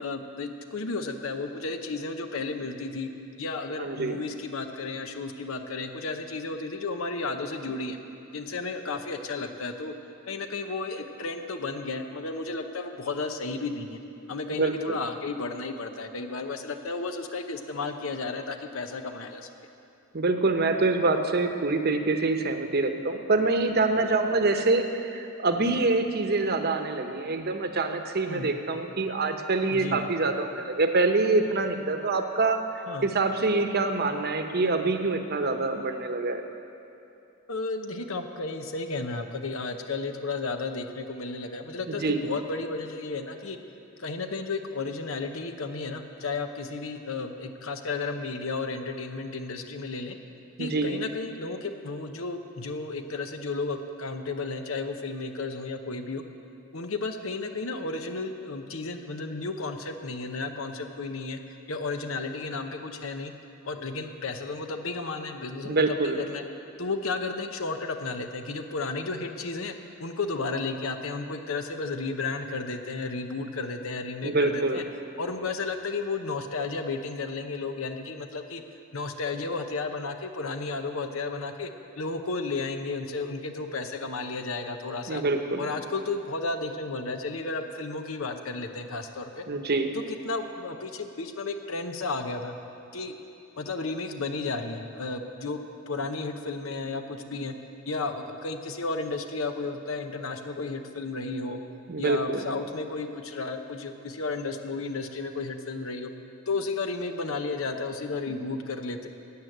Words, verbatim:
अ, ब कुछ भी हो सकता है वो कुछ ऐसी चीज़ें जो पहले मिलती थी या अगर हाँ जी। मूवीज़ की बात करें या शोज़ की बात करें, कुछ ऐसी चीज़ें होती थी जो हमारी यादों से जुड़ी हैं, जिनसे हमें काफ़ी अच्छा लगता है। तो कहीं न कहीं वो एक ट्रेंड तो बन गया है, मगर मुझे लगता है वो बहुत ज़्यादा सही भी नहीं है। हमें कहीं न कहीं थोड़ा बिल्कुल। आगे ही बढ़ना ही पड़ता है। कई बार वो ऐसा लगता है वो बस उसका एक इस्तेमाल किया जा रहा है ताकि पैसा कमाया जा सके। बिल्कुल, मैं तो इस बात से पूरी तरीके से ही सहमति रखता हूँ। पर मैं ये जानना चाहूँगा जैसे अभी ये चीज़ें ज़्यादा आने लगी हैं, एकदम अचानक से ही मैं हुँ। देखता हूँ कि आजकल ही ये जी। काफ़ी ज़्यादा होने लगे हैं, पहले ये इतना नहीं था। तो आपका हाँ। हिसाब से ये क्या मानना है कि अभी क्यों इतना ज़्यादा बढ़ने लगा है? अ, देखिए क आप कहीं सही कहना है आपका कि आजकल ये थोड़ा ज़्यादा देखने को मिलने लगा है। मुझे लगता है इसकी एक जी। बहुत बड़ी वजह जो ये है ना कि कहीं न कहीं जो एक ओरिजिनैलिटी की कमी है ना, चाहे आप किसी भी अ, एक ख़ासकर अगर हम मीडिया और एंटरटेनमेंट इंडस्ट्री में ले लें, कि कहीं जी। न कहीं लोगों के वो जो जो एक तरह से जो लोग अकाउंटेबल हैं, चाहे वो फ़िल्म मेकर्स हों या कोई भी हो, उनके पास कहीं न कहीं ना ओरिजिनल अ, चीज़ें मतलब न्यू कॉन्सेप्ट नहीं है, नया कॉन्सेप्ट कोई नहीं है या ओरिजिनैलिटी के नाम पे कुछ है नहीं और लेकिन पैसा तो उनको तब भी कमाना है, बिज़नेस उनको तब भी बिल्कुल। करना है। तो वो क्या करते हैं एक शॉर्टकट अपना लेते हैं कि जो पुरानी जो हिट चीज़ें हैं, उनको दोबारा लेके आते हैं, उनको एक तरह से बस रीब्रांड कर देते हैं, रीबूट कर देते हैं, रीमेक कर देते हैं बिल्कुल। और उनको ऐसा लगता है कि वो नॉस्टैल्जिया बेटिंग कर लेंगे लोग यानी कि मतलब कि नॉस्टैल्जिया को हथियार बना के, पुरानी यादों को हथियार बना के लोगों को ले आएँगे, उनसे उनके थ्रू पैसे कमा लिया जाएगा थोड़ा-सा। और बिल्कुल। आजकल तो बहुत ज़्यादा देखने को मिल रहा है। चलिए अगर आप फ़िल्मों की बात कर लेते हैं ख़ास तौर पे, जी। तो कितना अ, पीछे बीच में एक ट्रेंड सा आ गया था कि मतलब रीमेक्स बनी जा रही हैं। अ, जो पुरानी हिट फ़िल्में हैं या कुछ भी हैं या कहीं किसी और इंडस्ट्री या कोई होता है इंटरनेशनल कोई हिट फ़िल्म रही हो या बिल्कुल। साउथ में कोई कुछ रहा कुछ किसी और इंडस्ट मूवी इंडस्ट्री में कोई हिट फ़िल्म रही हो, तो उसी का रीमेक बना लिया जाता है, उसी का रीबूट कर लेते हैं।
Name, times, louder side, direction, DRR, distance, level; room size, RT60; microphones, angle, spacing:
voice 1, 0.0-3.1 3.4-8.0 8.3-9.9 10.3-14.0 14.3-19.5 28.3-28.6 29.7-30.1 32.9-33.1 37.5-43.6 44.0-50.2 50.6-56.2 56.7-61.4 61.7-63.3 63.6-66.4 66.8-69.7 70.0-74.8 75.2-78.6 78.9-81.7 82.0-85.2 85.6-89.4 90.2-92.6 92.9-93.2 93.6-95.6 95.9-97.6 97.9-101.6 102.0-106.1 106.5-109.1, left 3 dB, 85° left, 6 dB, 0.9 m, -33 dB
voice 2, 3.8-4.2 14.5-15.0 20.1-32.6 33.0-36.4 41.9-42.2 50.6-51.0 65.6-66.2 74.2-74.8 85.1-85.7 89.5-89.9 101.9-102.4, right 3 dB, 50° right, 6 dB, 0.9 m, -25 dB
12.5 x 9.0 x 7.9 m, 2.7 s
head